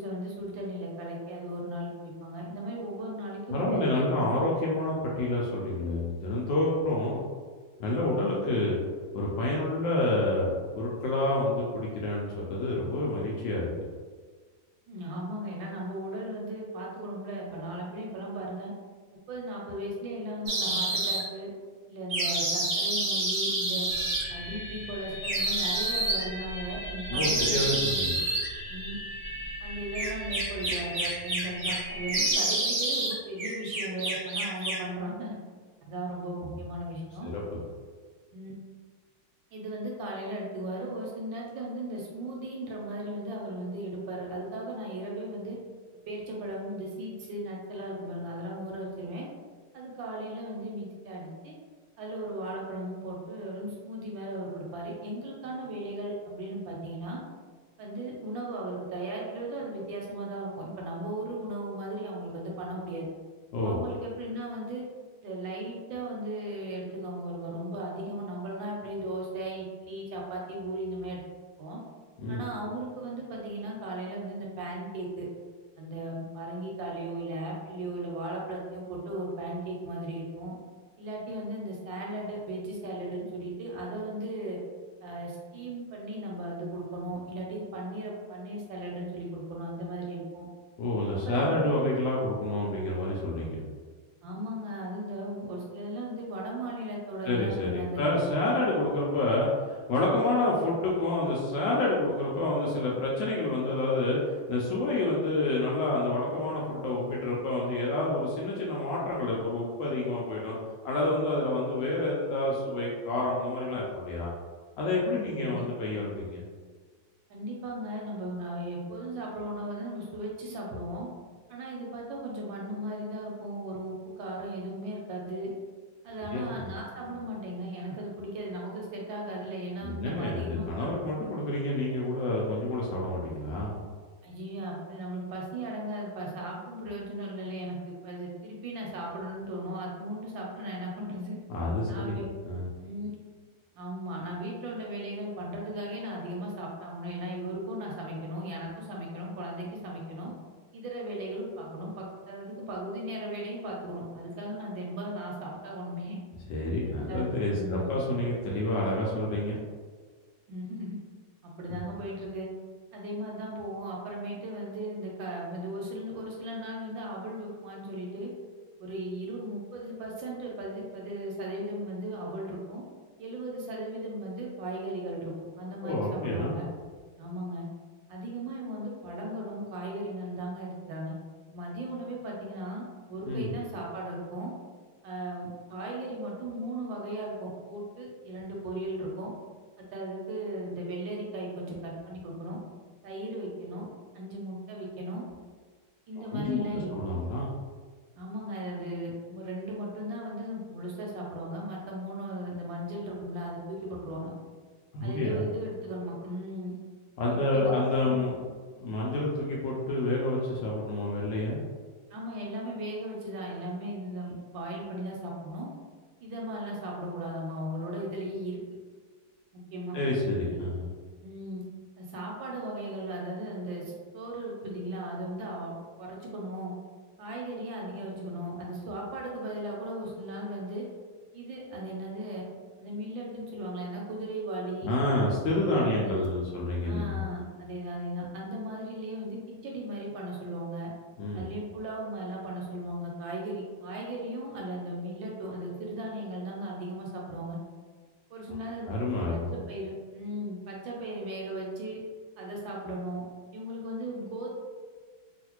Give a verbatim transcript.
வந்து சுடு தண்ணீல கலக்கி அது ஒரு நாள் குடிப்பாங்க. இந்த மாரி ஒவ்வொரு நாளைக்கும் ஒவ்வொரு பரவால்ல. நல்ல ஆரோக்கியமான பட்டியலா சொல்றீங்களே! தினந்தோறும் நல்ல உடலுக்கு ஒரு பயனுள்ள பொருட்களா வந்து குடிக்கிறேன்னு சொல்றது ரொம்பவே மகிழ்ச்சியா இருக்கு. ஆமாங்க. ஏன்னா நம்ம உடல் வந்து பார்த்துக்கணும்ல. இப்ப நாள பின்ன இப்பலாம் பாருங்க, முப்பது, நாற்பது வயசுலயே எல்லாம் வந்து இந்த ஹார்ட் அட்டாக்கு, இல்ல இந்த சர்க்கரை நோயி, இந்த அ பிபி, கொலஸ்ட்ரால் இந்த மாரி நெறைய வரதுனால, நீங்க ரொம்ப சொன்னது சரியாவே மாரி சொன்னீங்க. ம். அந்த இதெல்லாம் மேற்கொள்ற அந்த பெண்கள் தான். அது வந்து கடைபிடிக்கிறது ரொம்ப பெரிய விஷயம் வேற. ஆனா அவங்க பண்றாங்க. அதான் ரொம்ப முக்கியமான விஷயம். சிறப்பு. ம். இது வந்து காலையில எடுத்துக்குவாரு. ஒரு சில நேரத்தில வந்து இந்த ஸ்மூதின்ற மாரி வந்து அவர் வந்து எடுப்பாரு. அதுக்காக நான் இரவே வந்து பேரிச்சம்பழம், இந்த சீட்ஸு, நட்ஸ் எல்லாம் இருக்கு பாருங்க. அதெல்லாம் ஊற வச்சுருவேன். அது காலையில வந்து மிக்ஸில அடிச்சு, அதில ஒரு வாழைப்பழமும் போட்டு ஒரு ஸ்மூதி மாரி அவர் குடுப்பாரு. எங்களுக்கான வேலைகள் அப்படின்னு பார்த்தீங்கன்னா, வந்து உணவு அவருக்கு தயாரிக்கிறது அது வித்தியாசமா தான் இருக்கும். இப்ப நம்ம ஊரு உணவு மாதிரி அவங்களுக்கு வந்து பண்ண முடியாது. ஓ! அவங்களுக்கு எப்படின்னா வந்து, இந்த லைட்டா வந்து எடுத்துக்குவாங்க பாருங்க. ரொம்ப அதிகமா நம்மளலாம் எப்படி தோசை, இட்லி, சப்பாத்தி, பூரி இந்த மாரி எடுத்துப்போம். ம். ஆனா, அவருக்கு வந்து பார்த்தீங்கன்னா, காலையில வந்து இந்த பேன் கேக்கு அந்த பரங்கிக்காய்லயோ, இல்ல ஆப்பிள்லயோ, இல்ல வாழைப்பழத்தையோ போட்டு ஒரு பேன் கேக் மாதிரி இருக்கும். இல்லாட்டி வந்து இந்த சாலடு, வெஜ் சாலடுன்னு சொல்லிட்டு, அத வந்து அ ஸ்டீம் பண்ணி நம்ம வந்து குடுக்கணும். இல்லாட்டி பன்னீர பன்னீர் சாலடுன்னு சொல்லி குடுக்கணும். அந்த மாதிரி இருக்கும். ஓ! அந்த அப்புறம் சாலட் வகைகளா குடுக்கணும் அப்படிங்கிற மாரி சொல்றீங்க. ஆமாங்க. அதுவும் இந்த ஒரு சிலதெல்லாம் வந்து வட சரி, மாநிலத்தோடதெல்லாம் சரி. இருக்குல்ல. இப்ப சாலட் குடுக்குறப்ப, வழக்கமான ஃபுட்டுக்கும், அந்த சாலட் குடுக்குறப்ப வந்து சில பிரச்சனைகள் வந்து அதாவது, இந்த சுவை வந்து நல்லா அந்த வழக்கமான ஃபுட்ட ஒப்பிடுறப்ப வந்து ஏதாவது ஒரு சின்ன சின்ன மாற்றங்கள் இருக்கும். ஒரு உப்பு அதிகமா போயிடும். அல்லது வந்து அதில வந்து வேற எந்த சுவை, காரம் இந்த மாரிலாம் இருக்கும் இல்லையா? அத எப்படி நீங்க கண்டி வந்து கையாளுவீங்க? கண்டிப்பாங்க. நம்ம நான் எப்போதும் சாப்பிடுற உணவ வந்து நம்ம சுவைச்சு சாப்பிடுவோம். ஆனா, இது பார்த்தா கொஞ்சம் மண்ணு மாரி தான் இருக்கும். ஒரு உப்பு, காரம் எதுவுமே இருக்காது. அது சரியா ஆனா சொன்னீங்க. நான் சாப்பிட மாட்டேங்க. எனக்கு அது பிடிக்காது. நமக்கு செட் ஆகாதுல்ல. ஏன்னா வந்து என்னங்க நம்ம இது அதிகமா கணவருக்கு மட்டும் குடுக்குறீங்க. நீங்க கூட அத கொஞ்சம் கூட சாப்பிட மாட்டீங்களா? ஐய்யய்யோ! அப்படி நம்மளுக்கு பசி அடங்காதுப்பா. சாப்பிட்டும் பிரயோஜனம் இல்லல எனக்கு. இப்ப அது திருப்பி நான் சாப்பிடணும்னு தோணும். அத்துணூண்டு சாப்பிட்டு நான் என்ன பண்றது? அது நான் சரி. வே அ. ம். ஆமா. நான் வீட்ல உள்ள வேலைகள் பண்றதுக்காகவே நான் அதிகமா சாப்பிட்டாகணும். ஏன்னா, இவருக்கும் நான் சமைக்கணும், எனக்கும் சமைக்கணும், குழந்தைக்கும் சமைக்கணும். இதர வேலைகளும் பார்க்கணும். பத்தாததுக்கு பகுதி நேர வேலையும் பார்த்துக்கணும். அதுக்காக நான் தெம்பா நான் சாப்பிட்டாகணுமே. சரி. அதான் நல்லது. ம். சிறப்பா சொன்னீங்க. தெளிவா, அழகா சொல்றீங்க. ம். அப்படிதாங்க போயிட்டுருக்கு. அதே மாரி தான் போகும். அப்புறமேட்டு வந்து இந்த க அது ஒரு சில ஒரு சில நாள் வந்து அவல் உப்புமான்னு சொல்லிட்டு, ஒரு இரு முப்பது சதவீதம் பது பது சதவீதம் வந்து அவல் இருக்கும். எழுபது சதவீதம் வந்து காய்கறிகள் இருக்கும். அந்த ஓ! மாரி அப்படியா? சாப்பிடுவாங்க. ஆமாங்க. அதிகமா இவங்க வந்து பழங்களும், காய்கறிகள் தாங்க எடுத்துக்கிறாங்க. மதிய உணவே பார்த்தீங்கன்னா, ஒரு கை ம். தான் சாப்பாடு இருக்கும். அ காய்கறி மட்டும் மூணு வகையா இருக்கும். கூட்டு, இரண்டு பொரியல் இருக்கும். பத்தாததுக்கு இந்த வெள்ளரிக்காய் கொஞ்சம் கட் பண்ணி குடுக்கணும். தயிர் வைக்கணும். அஞ்சு முட்டை வைக்கணும். இந்த அஞ்சு முட்டை மாதிரிலாம் இருக்கும். சாப்பிடுவாங்களா? ஆமாங்க. அது ரெண்டு மட்டும் தான் வந்து முழுசா சாப்பிடுவாங்க. மத்த மூணு இந்த மஞ்சள் இருக்கும்ல, அத தூக்கி போட்டுருவாங்க. அது இந்த அப்படியா? இது எடுத்துக்கணுமா. ம். அந்த அப்படி வ அந்த மஞ்சள தூக்கி போட்டு வேக வச்சு சாப்பிடணுமா வெள்ளைய? ஆமா. எல்லாமே வேக வச்சு தான். எல்லாமே இந்த பாயில் பண்ணி தான் சாப்பிடணும். இத மாரிலாம் சாப்பிடக்கூடாதாம்மா. அவங்களோட இதுலயே இருக்கு. முக்கியமா. சரி, சரி. ஆ. ம். சாப்பாடு வகைகள் அதாவது அந்த சோறு இருக்கு பார்த்தீங்களா, அத வந்து அ குறைச்சுக்கணும். காய்கறிய அதிகம் வச்சுக்கணும். அந்த சாப்பாடுக்கு பதிலா கூட ஒரு சில நாள் வந்து இது அது என்னது அந்த மில்லட்டுன்னு சொல்லுவாங்கல்ல, என்ன குதிரைவாலி ஆ அந்த சிறுதானியங்கள் சொல்றீங்க ஆ, நீங்க. ஆ. அதேதான், அதேதான். அந்த மாதிரிலயே வந்து கிச்சடி மாரி பண்ண சொல்லுவாங்க. ம். அதிலயே புலாவ் மாரிலாம் பண்ண சொல்லுவாங்க. காய்கறி காய்கறியும் அதுல அந்த மில்லட்டும் அந்த சிறுதானியங்கள் தாங்க அதிகமா சாப்பிடுவாங்க. ஒரு சில நேரம் இந்த அரும, அரும. பச்சை பயிறு ம். பச்சை பயிறு வேக வச்சு அத சாப்பிடணும். இவங்களுக்கு வந்து கோது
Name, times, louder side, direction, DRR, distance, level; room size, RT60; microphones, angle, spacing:
voice 1, 0.0-4.1 14.9-18.7 19.1-21.5 21.9-23.9 24.3-27.8 28.7-29.0 29.6-35.4 35.9-37.3 38.3-38.5 39.5-45.6 46.1-49.3 49.7-51.5 52.0-57.2 57.8-63.1 63.6-64.8 65.2-71.2 71.6-71.8 72.3-75.3 75.8-80.5 81.0-84.6 85.0-90.5 91.1-91.6 94.2-98.0 100.1-100.4 115.4-115.6 117.3-121.1 121.5-125.5 126.0-130.9 134.2-141.4 141.9-142.3 142.8-143.1 143.8-150.3 150.7-156.2 156.8-158.0 160.5-161.0 161.4-162.5 162.9-168.3 168.8-172.8 173.2-176.6 177.2-177.6 178.1-181.1 181.5-184.5 185.0-189.3 189.8-192.6 193.0-193.9 194.1-195.2 196.1-196.9 198.2-204.3 205.0-206.7 207.3-208.2 212.1-215.7 216.2-218.6 219.5-220.0 221.2-221.6 222.0-226.7 227.2-230.8 231.3-232.4 232.8-234.9 235.7-236.5 236.8-240.9 241.3-247.6 248.3-248.9 249.3-252.0 252.4-253.2 253.5-254.5, right 1 dB, 75° right, -2 dB, 1.2 m, -37 dB
voice 2, 3.5-7.2 7.8-8.8 9.1-13.6 27.1-28.2 37.2-37.6 63.5-63.8 72.2-72.5 90.8-93.6 97.2-110.6 110.8-114.3 114.8-116.4 126.3-126.8 129.8-133.8 141.5-142.1 142.4-142.7 156.5-159.5 161.7-161.8 175.8-176.5 183.3-183.5 196.3-197.5 204.9-205.5 207.2-208.5 208.8-211.6 219.9-220.9 234.8-237.2 241.2-241.4 248.5-249.6, left 2 dB, 75° left, -4 dB, 1.1 m, -29 dB
sound 1, 20.5-21.2 22.1-24.2 25.2-26.2 27.1-28.5 29.9-31.8 32.1-33.1 33.4-34.9, right 2 dB, 50° right, 0.9 m, -28 dB
sound 2, 23.9-32.4, equal, 30° left, 1.3 m, -39 dB
3.1 x 2.5 x 2.9 m, 1.5 s
omnidirectional pair, 2.3 m